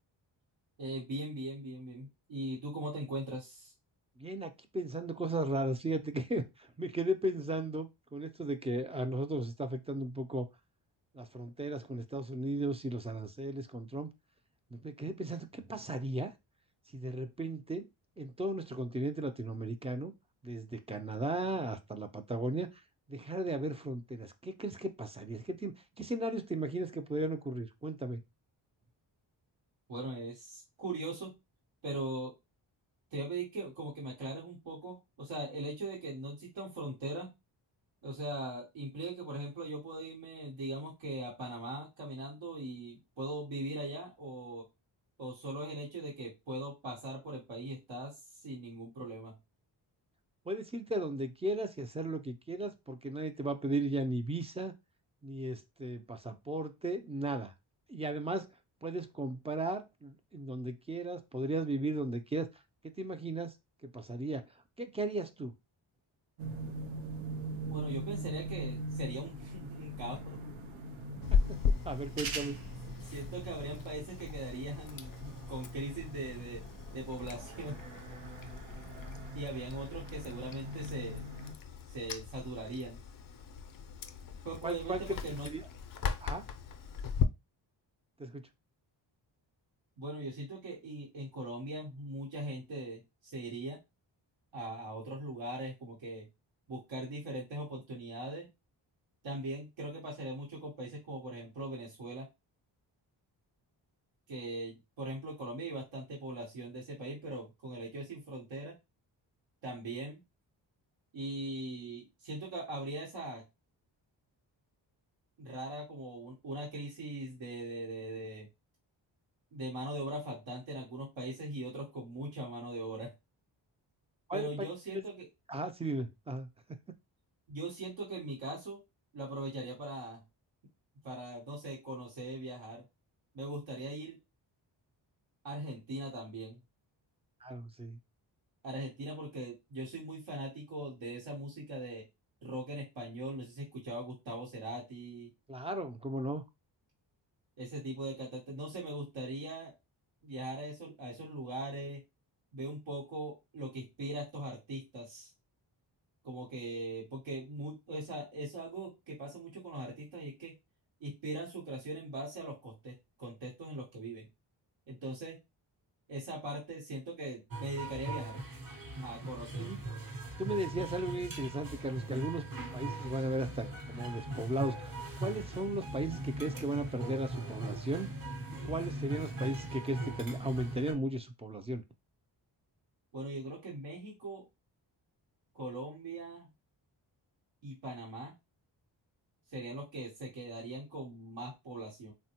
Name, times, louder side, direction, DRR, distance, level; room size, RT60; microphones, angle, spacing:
voice 1, 0.8-3.7 29.9-31.3 31.8-32.3 33.1-37.3 38.0-44.7 45.2-49.3 67.7-70.4 73.0-76.7 76.9-77.8 79.3-81.2 81.9-83.0 84.4-85.5 90.0-93.8 94.5-96.3 96.7-98.5 99.2-102.3 104.3-108.8 109.6-110.2 111.1-113.4 115.4-118.5 119.5-123.1 124.3-125.3 127.5-128.8 129.1-130.2 131.0-132.8 133.3-134.2 135.4-136.6 138.6-142.1 142.4-145.3 147.6-149.8 150.2-152.0 152.5-155.3 156.2-160.5 161.0-164.3 164.9-165.4 166.1-168.4 169.0-169.7 183.1-184.4 185.5-186.5 187.6-188.3 189.5-192.1, right 2 dB, 75° right, -3 dB, 1.0 m, -40 dB
voice 2, 4.2-10.5 11.1-14.1 14.7-16.3 16.9-17.9 18.2-20.1 20.4-22.8 23.1-28.2 50.5-54.7 55.2-57.5 57.9-58.5 58.8-63.6 63.8-64.4 64.8-65.5 71.3-71.6 71.8-72.6 84.6-85.2 85.4-85.7 86.2-86.5 88.2-88.4 124.3-124.7 124.9-125.0 125.5-126.5 137.4-138.0 145.5-146.4 169.6-169.8 170.4-172.4 172.7-178.1 178.6-181.8, right 1 dB, 15° right, 8 dB, 0.3 m, -36 dB
sound 1, 66.4-81.5, right 2 dB, 90° right, 0.7 m, -42 dB
Chewing mastication, 71.2-87.3, left 6 dB, 50° left, 0.4 m, -38 dB
sound 2, 167.5-180.9, right 2 dB, 45° right, 0.9 m, -40 dB
3.5 x 2.2 x 2.8 m, 0.22 s
cardioid pair, 75°, 46 cm